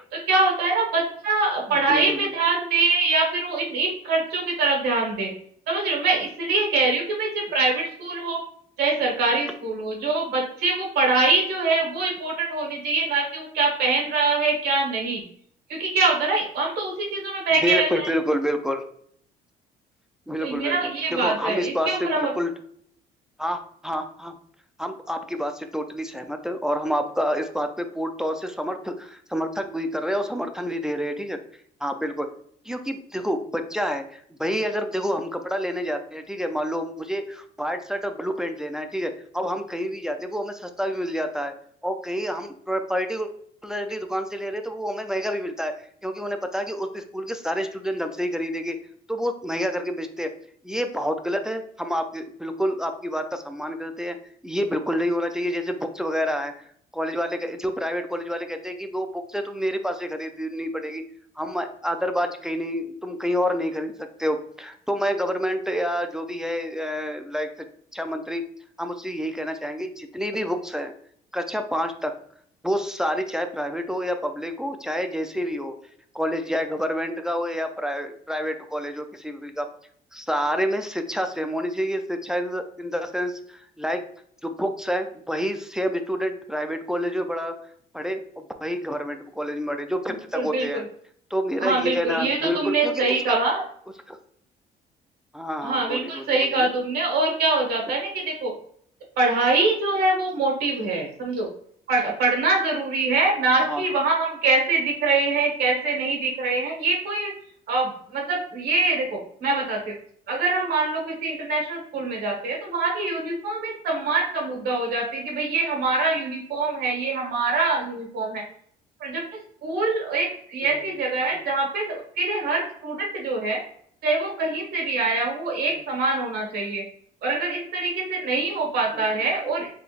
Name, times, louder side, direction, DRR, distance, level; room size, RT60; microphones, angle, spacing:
voice 1, 0.1-5.3 5.7-8.4 8.8-15.2 15.7-18.1 20.4-22.3 90.3-90.8 91.6-93.6 95.6-98.5 99.2-101.5 101.9-107.3 107.7-109.9 110.3-118.4 119.0-123.6 124.0-126.8 127.2-129.7, right 3 dB, 70° right, 0 dB, 1.4 m, -24 dB
voice 2, 1.7-2.3 17.6-18.8 20.3-20.8 21.2-22.5 23.4-24.3 24.8-31.4 31.8-32.3 32.7-41.5 41.8-43.3 43.6-45.7 46.0-48.8 49.1-50.3 50.6-54.2 54.4-56.5 56.9-61.0 61.4-63.9 64.2-67.5 67.9-68.4 68.8-70.9 71.3-72.1 72.6-75.7 76.1-79.7 80.1-84.0 84.4-87.5 87.9-90.8 91.3-93.4 94.1-94.2 95.3-96.7 103.6-103.8, equal, 5° right, 6 dB, 0.4 m, -28 dB
3.8 x 3.3 x 2.4 m, 0.62 s
cardioid pair, 110°, 17 cm